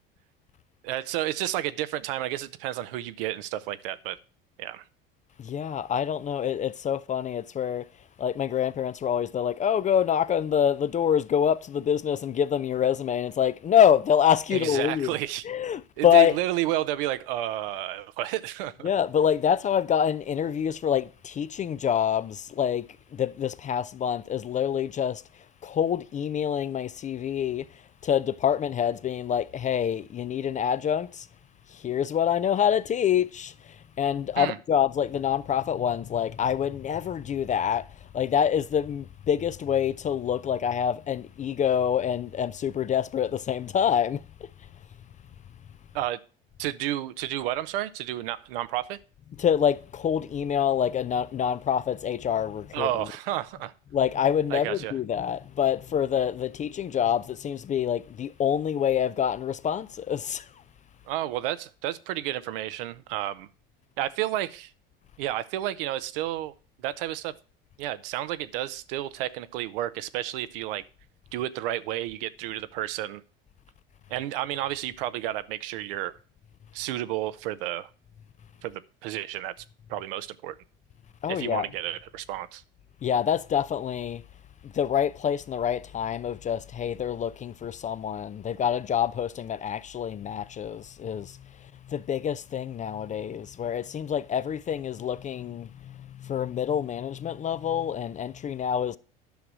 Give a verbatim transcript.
Uh, so it's just like a different time. I guess it depends on who you get and stuff like that. But yeah. Yeah, I don't know. It, it's so funny. It's where like my grandparents were always they're like, "Oh, go knock on the the doors, go up to the business and give them your resume." And it's like, "No, they'll ask you to leave." Exactly. They But literally will. They'll be like, uh, what? yeah, but like that's how I've gotten interviews for like teaching jobs like th this past month is literally just cold emailing my C V to department heads being like, "Hey, you need an adjunct? Here's what I know how to teach." And other Hmm. jobs like the nonprofit ones, like I would never do that. Like that is the m- biggest way to look like I have an ego and am super desperate at the same time. Uh, to do to do what? I'm sorry. To do a non nonprofit? To like cold email like a non nonprofit's H R Oh, recruitment. Like I would I never gotcha. do that, but for the the teaching jobs, it seems to be like the only way I've gotten responses. Oh, well, that's that's pretty good information. Um, I feel like, yeah, I feel like, you know, it's still that type of stuff. Yeah, it sounds like it does still technically work, especially if you like do it the right way, you get through to the person. And I mean, obviously, you probably got to make sure you're suitable for the for the position. That's probably most important Oh if you want yeah. to get a response. Yeah, that's definitely the right place and the right time of just, hey, they're looking for someone. They've got a job posting that actually matches is the biggest thing nowadays, where it seems like everything is looking for middle management level and entry now is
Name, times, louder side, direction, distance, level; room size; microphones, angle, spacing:
voice 1, 0.8-4.2 4.6-4.8 14.5-15.4 16.0-18.9 34.4-34.6 45.9-46.2 46.6-49.0 52.7-53.7 54.5-54.9 61.1-63.5 64.0-64.7 65.2-66.5 66.8-67.4 67.8-70.8 71.3-73.2 74.1-76.1 76.7-77.9 78.6-79.6 79.9-80.6 81.3-82.6, right 13 dB, 70° right, 0.7 m, -31 dB
voice 2, 5.4-7.9 8.2-15.1 15.4-16.4 18.8-25.2 25.6-27.7 28.0-31.3 31.7-37.9 38.1-44.2 49.4-52.9 53.9-60.5 81.2-81.7 83.0-84.2 84.6-91.4 91.9-99.0, left 9 dB, 25° left, 0.4 m, -26 dB
10.5 x 6.0 x 4.8 m
hypercardioid pair, 75°, 29 cm